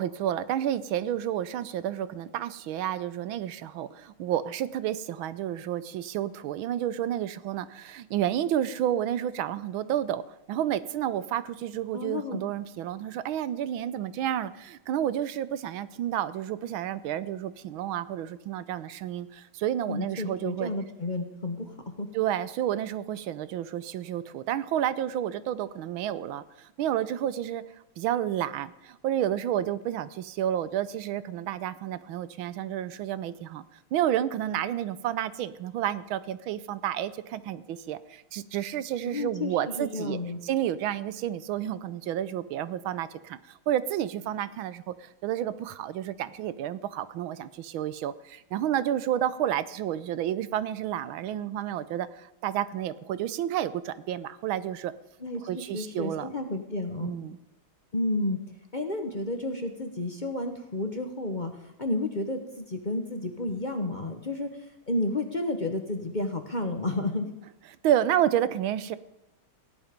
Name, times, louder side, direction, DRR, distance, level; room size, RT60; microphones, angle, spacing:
voice 1, 0.0-10.2 10.5-20.7 22.1-26.4 26.8-27.6 28.0-33.6 33.9-43.4 43.7-54.9 55.4-56.3 57.0-57.4 67.8-69.0, right 11 dB, 75° right, 15 dB, 1.5 m, -30 dB
voice 2, 11.9-12.4 19.9-22.1 39.0-40.4 55.2-57.1 57.9-58.4 58.7-61.5 61.8-64.5 64.9-67.3, left 2 dB, 30° left, 6 dB, 0.9 m, -31 dB
16.0 x 11.0 x 5.2 m, 0.94 s
omnidirectional pair, 2.3 m